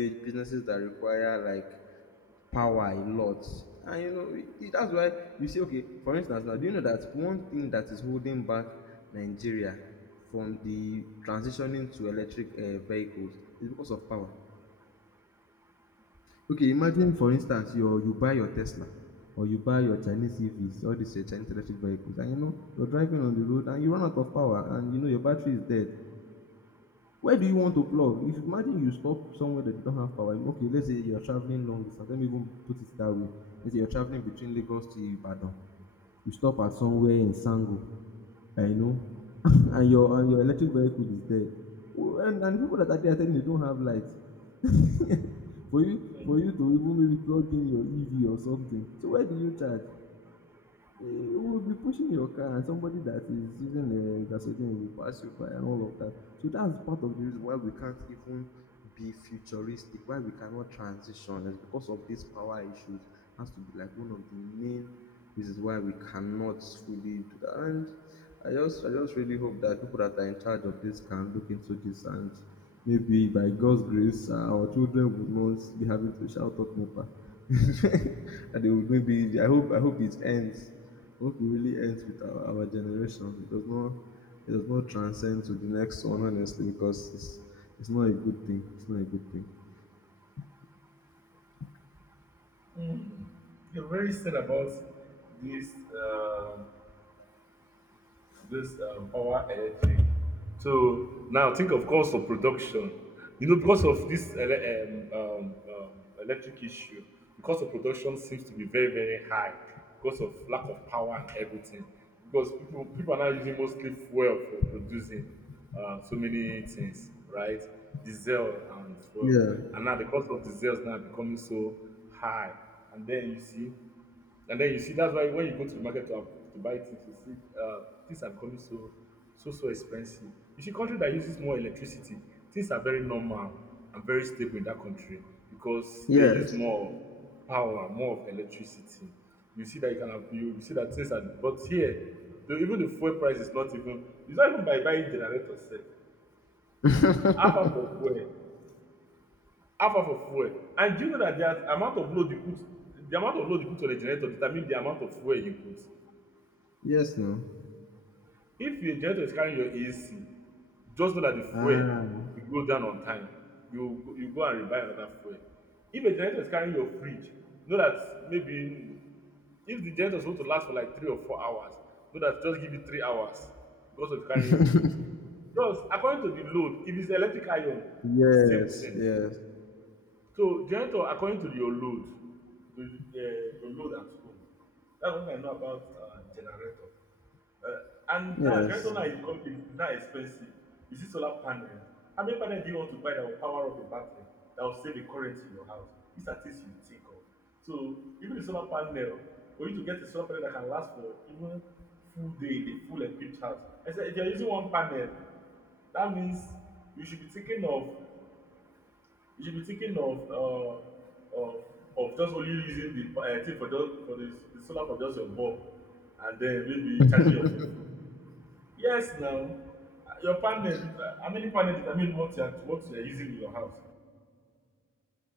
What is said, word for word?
businesses that require like power a lot. And you know, it- that's why you see, okay, for instance, now, do you know that one thing that is holding back Nigeria from the transitioning to electric uh, vehicles is because of power? Okay, imagine for instance, you you buy your Tesla or you buy your Chinese E Vs, all these uh, Chinese electric vehicles, and you know you're driving on the road and you run out of power, and you know your battery is dead. Where do you want to plug? If imagine you stop somewhere that you don't have power. Okay, let's say you're traveling long distance. Let me even put it that way. Let's say you're traveling between Lagos to Ibadan. You stop at somewhere in Sango, I know, and your and your electric vehicle is dead. Well, And, and people that are there telling you don't have lights. for you for you to even maybe plug in your E V or something. So where do you charge? Eh, You will be pushing your car and somebody that is using a gasoline will pass you by and all of that. So that's part of the reason why we can't even be futuristic, why we cannot transition. It's because of these power issues. Has to be like one of the main reasons why we cannot fully do that. And I just I just really hope that people that are in charge of this can look into this, and maybe by God's grace, uh, our children would not be having to shout up NEPA. And they would maybe I hope I hope it ends. I hope it really ends with our, our generation. It does not it does not transcend to the next one, honestly, because it's it's not a good thing. It's not a good thing. Mm. You're very sad about this uh, this um, power electric. So now think of cost of production. You know, because of this ele- um, um, um, electric issue, the cost of production seems to be very very high because of lack of power and everything. Because people people are now using mostly fuel for producing uh, so many things, right? Diesel and fuel, Yeah. and now the cost of diesel is now becoming so high. And then you see and then you see that's why when you go to the market to, to buy things, you see uh, things are becoming so so so expensive. You see country that uses more electricity, things are very normal and very stable in that country because they use Yes. more power, more of electricity. You see that you can have you, you see that things are, but here the, even the fuel price is not even, it's not even by buying generators sef. Half half of fuel, half half of fuel. And do you know that the amount of load you put, the amount of load you put on a generator determine the amount of fuel you put. Yes, no. If your generator is carrying your A C, just know that the fuel Ah. will go down on time. You go- you go and rebuy another fuel. If a generator is carrying your fridge, know that maybe if the generator is supposed to last for like three or four hours, know that just give it three hours because of carrying your fridge. Just according to the load, if it's electric iron, same Yes, thing. yes. So generator according to your load, the, uh, your load at home. That's what I know about uh, generator. Uh, and now generator Yes. now is, com- is now expensive. You see solar panel. How many panels do you want to buy that will power up a battery that will save the current in your house? These are things you think of. So even the solar panel, for you to get a solar panel that can last for even full day, the full equipped house. I said if you're using one panel, that means you should be thinking of you should be thinking of uh, of of just only using the uh, thing for just for the, the solar for just your bulb, and then maybe charging your phone. Yes, now your panel. uh, How many panels determine what you are what you are using in your house?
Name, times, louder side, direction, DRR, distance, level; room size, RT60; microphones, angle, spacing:
voice 1, 0.0-1.6 2.5-8.7 9.1-9.8 10.3-13.3 13.6-14.3 16.5-18.9 19.4-25.9 27.2-32.5 33.0-33.3 33.6-35.5 36.3-37.8 38.6-39.0 39.4-41.5 41.9-44.1 44.6-45.3 45.7-49.8 51.0-56.1 56.4-58.4 59.0-59.8 60.1-63.0 63.4-64.9 65.4-67.9 68.2-72.3 72.9-77.1 77.5-80.7 81.2-83.9 84.5-87.4 87.8-89.5 90.4-90.5 91.6-91.7 98.3-98.5 111.2-111.3 112.9-113.1 115.2-115.3 116.8-116.9 117.9-118.0 119.2-119.6 136.1-136.5 146.8-147.7 156.8-157.7 161.5-162.3 174.3-174.9 178.0-179.4 188.4-188.9 217.0-217.5, left 4 dB, 55° left, 6 dB, 0.5 m, -28 dB
voice 2, 92.7-93.3 93.7-94.7 95.3-96.7 98.5-100.1 100.6-105.9 106.2-107.0 107.4-109.5 110.0-111.8 112.2-115.3 115.7-117.0 117.3-117.7 118.0-119.3 119.7-121.8 122.1-122.5 122.9-123.7 124.5-126.3 126.5-127.8 128.1-128.9 129.5-130.3 130.6-132.2 132.5-133.5 133.9-135.2 135.6-136.9 137.5-139.1 139.6-142.0 142.5-144.0 144.3-145.8 147.4-148.3 149.8-152.6 153.0-155.7 158.6-160.3 161.0-161.9 162.4-163.3 163.7-165.4 165.9-167.2 167.7-168.9 169.7-171.7 172.1-173.4 174.0-174.6 175.6-177.8 178.5-178.9 180.4-182.1 182.8-184.1 185.0-186.7 187.6-187.8 188.1-190.5 190.9-191.8 192.2-194.1 194.6-195.8 196.2-196.6 197.7-199.2 199.6-201.6 202.2-203.6 203.9-205.1 205.9-206.4 207.0-207.9 209.4-210.8 211.3-211.6 212.0-215.6 216.2-217.4 218.8-219.6 220.1-223.7, right 1 dB, 10° right, 10 dB, 0.7 m, -31 dB
29.0 x 25.0 x 5.5 m, 2.3 s
head